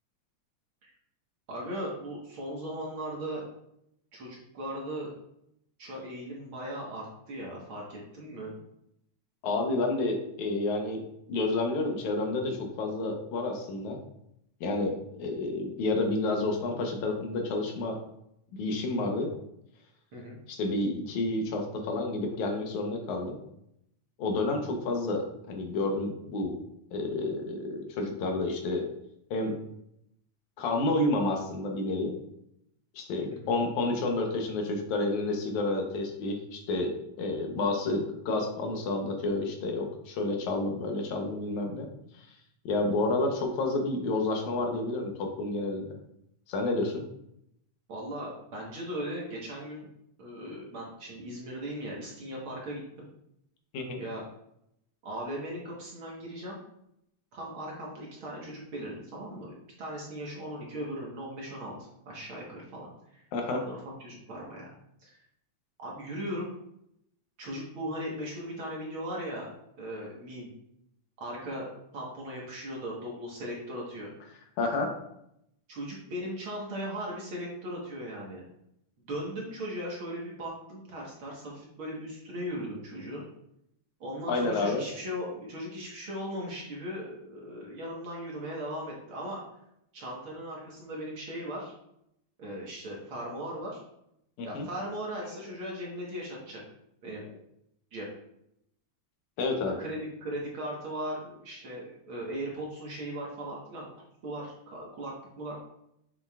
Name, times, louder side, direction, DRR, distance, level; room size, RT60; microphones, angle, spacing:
voice 1, 1.5-3.4 4.1-5.1 5.8-8.5 20.1-20.4 33.3-33.4 47.9-49.9 50.2-53.1 54.0-54.2 55.0-56.6 57.3-61.7 62.1-64.7 65.0-65.2 65.8-66.5 67.4-69.5 69.8-70.5 71.2-74.1 75.7-78.4 79.1-83.2 84.0-89.4 89.9-91.7 92.4-93.8 94.4-96.6 97.0-97.2 97.9-98.1 99.8-103.9 104.2-105.6, equal, 50° right, -3 dB, 1.9 m, -38 dB
voice 2, 9.4-11.0 11.3-14.0 14.6-18.0 18.5-19.3 20.5-23.4 24.2-26.6 26.9-28.9 29.3-29.6 30.6-32.2 32.9-42.3 42.7-45.9 46.5-47.1 53.7-54.0 63.3-63.6 74.6-74.9 84.3-84.8 94.4-94.7 99.4-99.8, left 2 dB, 80° left, 3 dB, 2.3 m, -30 dB
7.3 x 6.9 x 2.4 m, 0.78 s
omnidirectional pair, 3.4 m